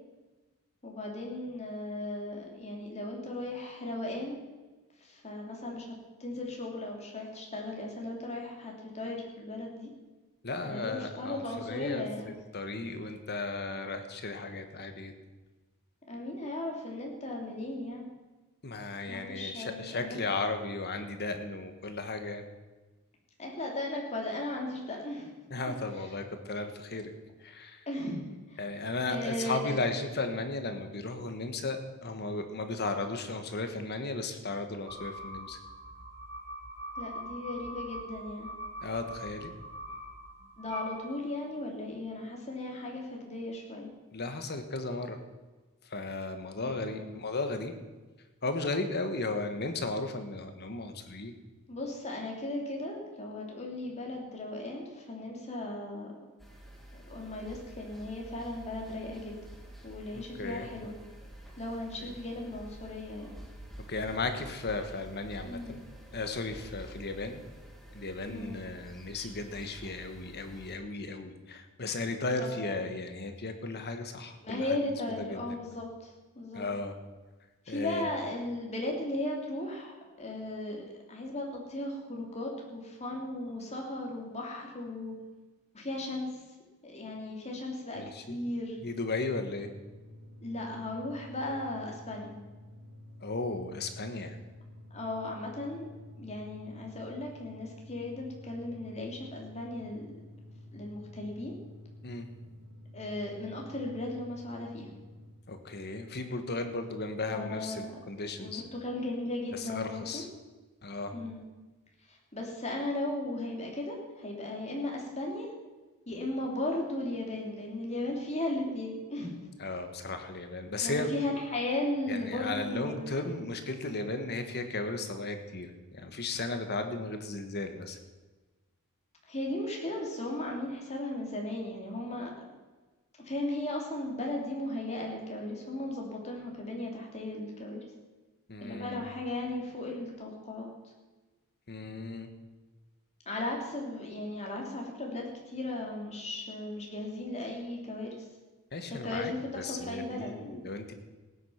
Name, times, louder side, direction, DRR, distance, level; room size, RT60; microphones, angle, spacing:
voice 1, 0.8-4.4 5.0-5.9 6.2-9.9 10.6-12.3 16.1-18.1 19.1-20.2 23.4-25.3 25.7-25.8 27.9-28.6 29.1-29.8 37.0-38.5 40.6-43.9 46.6-47.1 51.7-56.1 57.1-59.4 59.8-60.9 61.6-63.3 65.4-65.7 68.3-68.6 72.4-72.7 74.4-76.6 77.6-85.1 85.7-86.3 86.8-88.8 90.4-92.3 94.9-95.9 96.2-100.0 100.7-101.5 102.9-104.9 107.3-108.0 108.4-110.2 111.1-111.4 112.1-115.5 116.1-119.4 120.8-123.3 129.3-132.5 133.2-137.8 138.6-140.7 143.3-148.1 149.0-150.6, left 1 dB, 30° left, 0 dB, 3.1 m, -36 dB
voice 2, 10.4-15.1 18.6-22.4 25.5-27.1 27.4-27.8 28.6-35.6 38.8-39.5 44.1-45.2 45.8-47.7 48.4-51.3 60.1-60.7 62.0-62.1 63.9-65.8 66.1-67.4 67.9-74.8 75.2-75.5 76.5-77.0 77.7-78.1 87.9-88.4 88.8-89.7 93.2-94.4 102.0-102.3 105.5-108.6 109.5-110.3 110.8-111.1 119.6-121.1 122.1-128.0 138.5-139.0 141.7-142.3 148.7-150.9, left 3 dB, 50° left, 7 dB, 1.4 m, -35 dB
sound 1, 34.9-41.6, equal, 55° right, 2.7 m, -43 dB
sound 2, 56.4-70.8, right 1 dB, ahead, 2.1 m, -49 dB
sound 3, 89.4-105.5, left 1 dB, 85° right, 2.1 m, -50 dB
17.0 x 9.8 x 5.8 m, 1.2 s
head